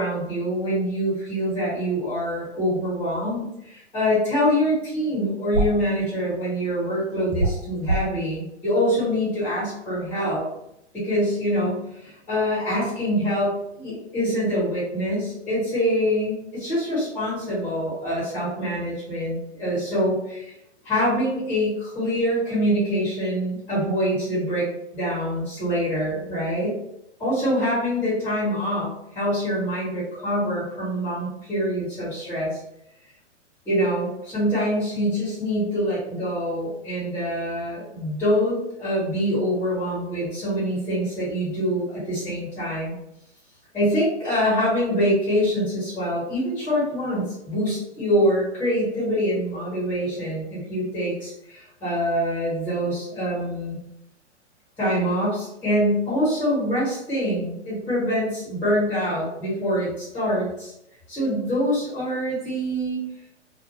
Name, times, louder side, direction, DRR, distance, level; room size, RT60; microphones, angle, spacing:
voice 1, 0.0-10.4 10.9-20.5 20.8-26.7 27.2-28.9 29.1-32.6 33.6-42.9 43.7-53.8 54.8-60.7 61.1-63.0, equal, 5° left, -10 dB, 1.0 m, -25 dB
sound 1, 5.5-5.8 7.3-8.2, right 1 dB, 60° right, 0.9 m, -23 dB
2.4 x 2.3 x 2.8 m, 0.81 s
hypercardioid pair, 165°, 36 cm